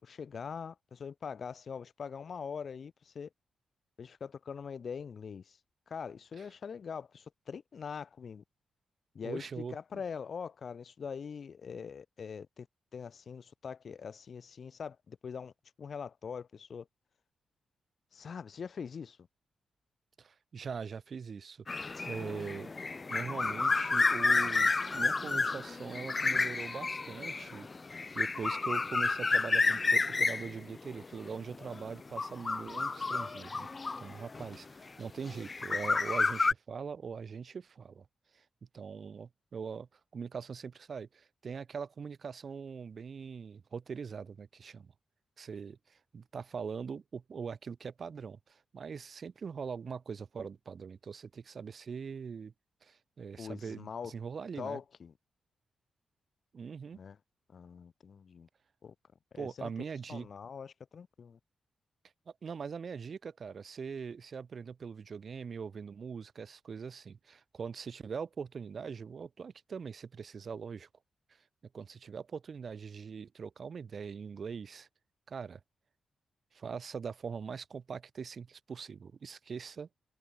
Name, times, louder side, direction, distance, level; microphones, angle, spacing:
voice 1, 0.0-3.3 4.0-5.6 5.9-8.4 9.1-12.7 12.9-15.5 15.8-16.9 18.1-19.3 53.4-54.1 54.6-55.1 56.9-57.2 57.5-58.5 58.8-58.9 59.3-59.7 60.1-61.4, left 6 dB, 60° left, 5.4 m, -43 dB
voice 2, 9.2-9.8 20.2-22.7 23.1-27.7 28.1-33.7 34.0-38.1 38.3-38.5 38.7-44.9 45.4-52.5 52.8-54.8 56.5-57.0 59.4-60.3 62.3-70.9 71.3-71.4 71.7-74.9 75.3-75.6 76.5-79.9, right 6 dB, 55° right, 2.0 m, -42 dB
sound 1, 21.7-34.6 35.3-36.5, left 3 dB, 35° left, 0.5 m, -31 dB
cardioid pair, 80°, 0 cm